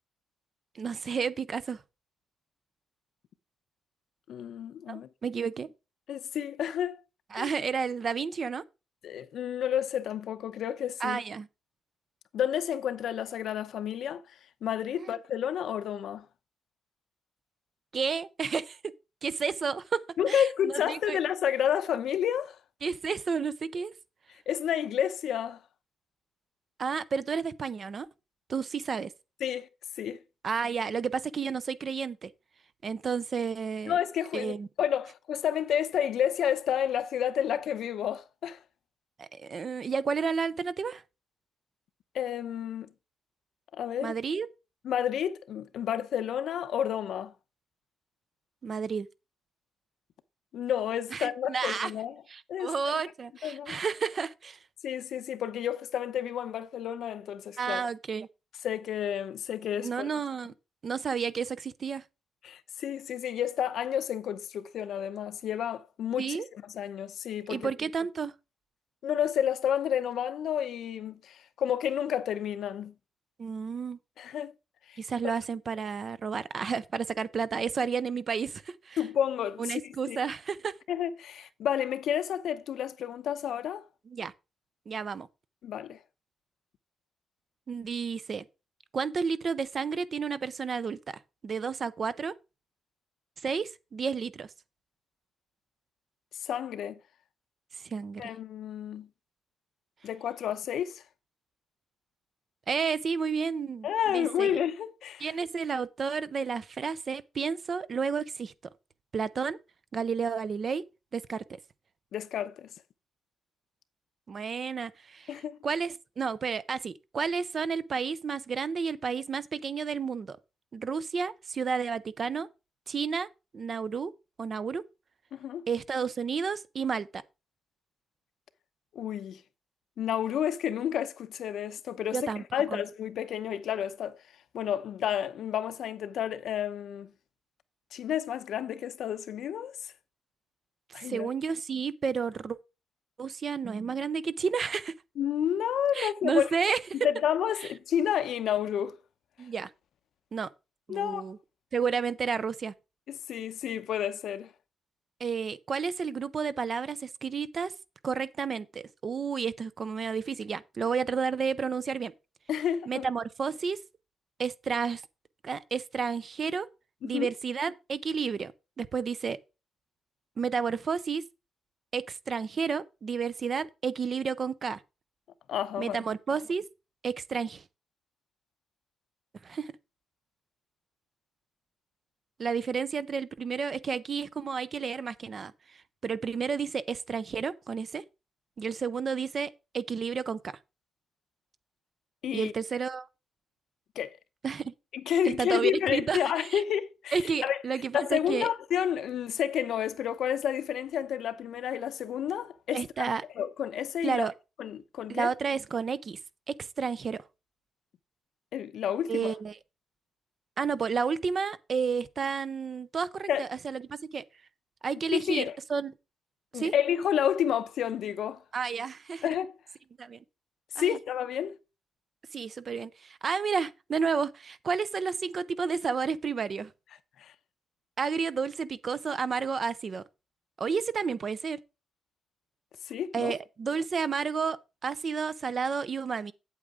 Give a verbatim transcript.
No sé, Picasso. Mm, a ver. ¿Me equivoqué? Eh, Sí, Ah, era el Da Vinci, ¿o no? Eh, no lo sé tampoco, creo que Ah, sí. ya. ¿Dónde se encuentra la Sagrada Familia? ¿Madrid, Barcelona o Roma? ¿Qué? ¿Qué es eso? ¿Nunca No tengo... escuchaste de la Sagrada Familia? ¿Qué es eso? No sé qué es. Es una iglesia. Ah, pero tú eres de España, ¿o no? Tú sí sabes. Sí, sí. Ah, ya. Lo que pasa es que yo no soy creyente. No, Entonces, es que, ju- eh, bueno, justamente esta iglesia está en la ciudad en la que vivo. eh, ¿ya cuál era la alternativa? Em, a ver, Madrid, Madrid, Barcelona o Roma. Madrid. No, está en Nah, Barcelona. Está en pocha. Barcelona. Sí, sí, sí, porque yo justamente vivo en Barcelona, entonces, claro, Ah, ok. sé que, sé que es No, por eso. no, no sabía que eso existía. Sí, sí, sí, y está años en construcción además, lleva ¿Sí? muchísimos años, sí, ¿Y porque por qué tanto? no lo sé, la estaban renovando y como que nunca terminan. Mm, quizás lo hacen para robar, ah, para sacar plata. Eso harían en mi país. Supongo, Una sí, excusa. sí. Vale, ¿me quieres hacer tú las preguntas ahora? Ya, ya vamos. Vale. Dice, ¿cuántos litros de sangre tiene una persona adulta? ¿De dos a cuatro, seis, diez litros? Sangre. Sangre. Em, ¿de cuatro a seis? Eh, sí, muy bien. Ah, muy Dice, bien. ¿quién es el autor de la frase pienso, luego existo? Platón, Galileo Galilei, Descartes. Descartes. Buena. ¿Cuál es? No, pero así. ¿Cuáles son el país más grande y el país más pequeño del mundo? Rusia, Ciudad de Vaticano, China, Nauru o Nauru, Ujú. Estados Unidos y Malta. Uy. Nauru es que nunca escuché de esto, pero Yo sé que Malta tampoco. es muy pequeño y claro, está... Bueno, da- vamos a intentar... em, ¿China es más grande que Estados Unidos? Ay, no. Según yo sí, pero Ru- Rusia no es más grande que China. No, no sé. No Bueno, sé. intentamos China y Nauru. Ya, no. No. Uh, seguramente era Rusia. Sí, sí, puede ser. Eh, ¿cuál es el grupo de palabras escritas correctamente? Uy, esto es como medio difícil. Ya, lo voy a tratar de pronunciar bien. Metamorfosis, estras- ah, extranjero, Ujú. diversidad, equilibrio. Después dice metamorfosis, extranjero, diversidad, equilibrio con K. Ajá, vale. Metamorfosis, extranjero. La diferencia entre el primero es que aquí es como hay que leer más que nada. Pero el primero dice extranjero con S y el segundo dice equilibrio con K. Y el ¿Y tercero qué, qué, está qué todo bien escrito. diferencia hay? Es A ver, que lo que la pasa es segunda que opción mm, sé que no es, pero ¿cuál es la diferencia entre la primera y la segunda? está, Extranjero, con S y la claro, con, ¿con la qué? otra es con X, extranjero. El- la última. Eh, ah, no, pues la última eh, están todas correctas. Eh, O sea, lo que pasa es que hay que Sí, sí, elegir, son... ¿Sí? elijo la última opción, digo. Ah, ya. Sí, está bien. Sí, Ay, estaba bien. sí, súper bien. Ah, mira, de nuevo, ¿cuáles son los cinco tipos de sabores primarios? Agrio, dulce, picoso, amargo, ácido. Oye, ese también puede ser. Sí, ¿no? Eh, dulce, amargo, ácido, salado y umami.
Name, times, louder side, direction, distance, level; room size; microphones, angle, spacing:
voice 1, 0.7-1.8 4.9-5.7 7.3-8.6 11.0-11.5 14.9-15.2 17.9-18.8 19.2-20.0 20.3-21.2 22.8-23.9 26.8-28.1 28.5-29.1 30.4-32.3 32.8-34.0 34.3-34.7 39.2-41.0 44.0-44.5 48.6-49.1 51.1-51.9 52.3-54.6 57.6-58.3 59.8-60.5 60.8-62.0 66.2-66.5 67.5-68.3 73.4-74.0 75.0-79.0 79.6-80.7 84.1-84.3 84.9-85.3 87.7-88.4 88.9-92.3 93.4-94.5 97.8-98.3 102.7-104.5 105.2-108.5 109.1-109.6 109.9-110.8 111.1-111.4 114.3-115.3 115.6-120.4 120.7-122.5 122.9-123.3 123.5-124.1 124.4-124.8 125.7-127.2 132.1-132.8 141.0-142.6 143.2-144.9 145.9-146.8 147.6-147.7 149.4-149.7 150.3-150.5 150.9-151.4 151.7-152.7 155.2-157.7 158.0-162.1 162.9-163.8 164.4-165.0 165.4-166.7 167.0-168.5 168.8-169.4 170.4-171.2 171.9-174.8 175.8-176.6 177.0-177.6 179.4-179.7 182.4-185.5 186.0-188.0 188.6-190.5 192.3-193.1 194.4-194.7 195.3-196.6 197.1-198.5 202.7-203.2 204.0-204.3 205.1-206.2 206.5-207.2 209.1-209.6 210.6-214.2 214.8-215.9 216.5-216.7 218.5-219.2 220.0-220.2 220.8-221.0 222.3-226.7 228.0-230.0 230.6-231.6 233.1-236.3, right 6 dB, 40° right, 0.6 m, -31 dB
voice 2, 4.3-5.1 6.1-7.0 7.3-7.5 9.0-11.2 12.3-14.2 14.6-16.3 20.2-22.6 24.5-25.6 29.4-29.7 30.0-30.2 33.9-38.6 42.1-42.9 43.7-44.2 44.8-47.3 50.5-52.1 52.5-52.7 53.4-53.8 54.8-57.8 58.6-60.1 62.4-66.4 66.6-67.7 69.0-72.9 74.2-74.5 74.9-75.0 79.0-80.2 80.9-83.8 85.6-86.0 96.4-97.0 98.2-99.1 100.0-101.0 103.8-105.3 112.1-112.7 115.3-115.6 125.3-125.6 128.9-129.4 130.0-134.2 134.5-137.1 137.9-139.8 140.9-141.3 145.2-146.5 147.0-149.0 150.9-151.2 153.1-154.5 162.5-163.1 167.0-167.3 175.5-176.0 192.2-192.5 194.0-194.1 194.9-197.6 197.9-204.3 204.6-205.3 208.5-209.3 213.3-213.4 215.1-215.6 216.5-218.4 219.2-219.5 220.8-221.6 227.2-227.3 232.9-233.3, left 9 dB, 90° left, 0.8 m, -30 dB
8.7 x 8.3 x 3.8 m
wide cardioid pair, 180°, 0 cm